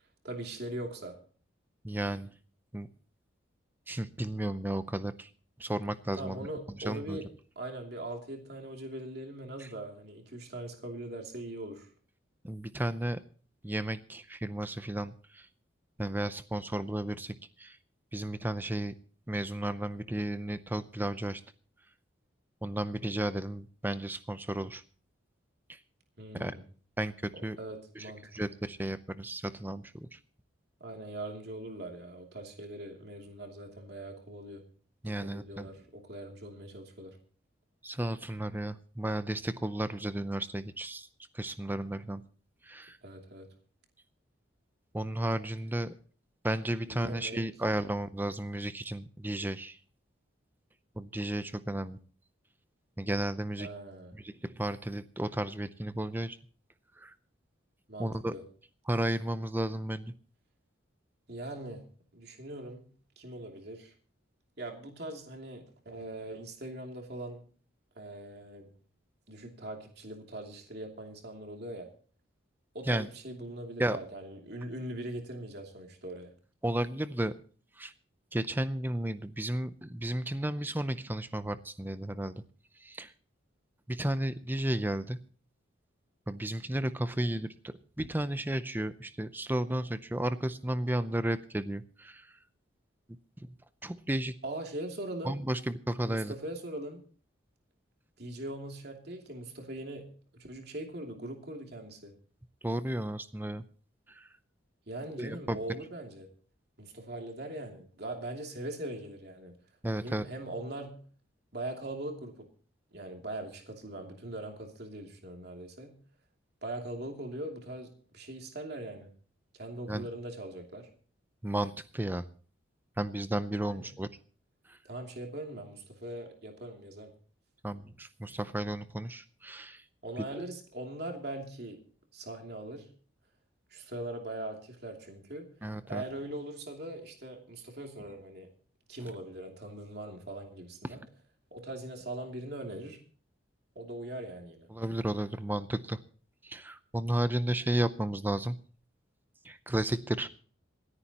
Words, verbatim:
Tabii işleri yoksa. Yani bilmiyorum ya, o kadar. Sormak lazım Tamam, onlara. onu onu Konuşalım da hocam. bir aynen bir altı yedi tane hoca belirleyelim en az da hani iki üç tanesi kabul ederse iyi olur. Bir tane yemek firması filan yani veya sponsor bulabilirsek. Bizim bir tane şey mezunlardan birini tavuk pilavcı açtı. Ondan bir rica edelim. Bence sponsor olur. Yani Hmm, en o- kötü evet, düşük mantıklı. ücretle şey yaparız. Satın almış olur. Aynen, yardımcı olurlar ya. O tarz şeyleri mezunlar zaten bayağı kovalıyor. Yani Kabul evet. ediyorlar. Okula yardımcı olmaya çalışıyorlar. Sağ olsunlar ya. Bayağı destek oldular bize de üniversiteye geçiş kısımlarında falan. Evet, evet. Onun haricinde bence bir tane Yani şey ayarlamamız lazım müzik için, D J. O D J çok önemli. Genelde müzik ha, müzikli partili o tarz bir etkinlik olacağı için ona da mantıklı. para ayırmamız lazım bence. Yani düşünüyorum, kim olabilir? Ya bu tarz hani e, Instagram'da falan e, düşük takipçili bu tarz işleri yapan insanlar oluyor ya. O tarz Yani bir şey bulunabilir ya belki. Yani ün- ünlü biri getirmeyeceğiz sonuçta oraya. olabilir de geçen yıl mıydı? Bizim bizimkinden bir sonraki tanışma partisindeydi herhalde. Bir tane D J geldi. Ya bizimkilere kafayı yedirtti. Bir tane şey açıyor, işte slow dance açıyor. Arkasından bir anda rap geliyor. Çok değişik, Aa, şeye soralım. bambaşka bir kafadaydı. Mustafa'ya soralım. D J olması şart değil ki. Mustafa yeni çocuk şey kurdu. Grup kurdu kendisi. Doğru ya aslında ya. Yani Ne canım, o olur yapabilir? bence. Mustafa halleder yani. Ga- Bence seve seve gelir yani. Evet, Niye? evet. Hem onlar bayağı kalabalık grup. Yani bayağı bir kişi katılır. Ben bütün dönem katılır diye düşünüyorum neredeyse. Bayağı kalabalık oluyor. Bu tarz bir şey isterler yani. Kendi Yani okullarında çalacaklar. mantıklı ya. Hem bizden biri Yani olmuş olur. tamam, şey yaparım, ben Mustafa'ya yaparım, yazarım. Tamam, Mustafa ile onu konuş. Onu Bir de ayarlarız. Onlar belki sahne alır. Şu sıralara bayağı aktifler çünkü. evet, evet. Eğer öyle olursa da işte Mustafa'ya sorarım hani kim olabilir, hani tanıdığın var mı falan gibisinden. O tarz yine sağlam birini önerir. O da uyar yani yine. Olabilir, olabilir, mantıklı. Onun haricinde şey yapmamız lazım. Klasiktir.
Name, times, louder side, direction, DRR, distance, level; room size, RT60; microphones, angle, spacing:
voice 1, 0.2-1.1 6.2-7.3 7.6-11.9 26.2-26.6 27.3-28.5 30.8-34.6 35.2-37.2 43.0-43.5 46.9-47.4 53.6-54.1 57.9-58.4 61.3-61.8 62.1-62.9 63.2-63.9 64.6-67.5 68.0-68.7 69.3-71.9 72.7-76.3 94.4-95.4 96.0-97.0 98.2-100.0 100.4-102.1 104.9-106.3 106.8-109.5 110.0-110.9 111.5-112.4 112.9-115.9 116.6-119.1 119.5-120.9 123.7-123.9 124.8-127.1 130.0-131.8 132.1-132.9 133.7-135.5 135.9-138.5 138.9-141.0 141.5-143.0 143.7-144.7, right 1 dB, 50° right, 2 dB, 2.8 m, -41 dB
voice 2, 1.8-2.3 2.7-2.9 3.9-5.3 5.6-6.4 6.8-7.2 9.6-9.7 12.4-13.2 13.6-15.5 16.0-17.8 18.1-18.9 19.3-21.4 22.6-24.8 25.7-25.8 26.3-26.5 27.0-27.6 28.0-30.2 35.0-35.7 37.8-41.1 41.3-42.2 42.6-43.0 44.9-45.9 46.4-49.8 51.0-52.0 53.0-53.7 54.2-56.4 57.0-57.1 58.0-58.3 58.9-60.1 72.8-73.1 73.8-74.0 76.6-77.3 77.8-77.9 78.3-82.4 82.8-83.1 83.9-85.2 86.3-92.3 93.8-94.3 95.2-96.3 102.6-103.6 104.1-104.3 105.2-105.6 109.8-110.3 119.9-120.0 121.4-122.2 123.0-124.1 124.7-124.8 127.6-129.8 130.2-130.3 135.6-136.0 140.8-141.0 144.7-146.0 146.4-148.6 149.4-150.4, right 1 dB, 10° right, 12 dB, 0.6 m, -33 dB
27.0 x 9.8 x 3.0 m, 0.42 s
head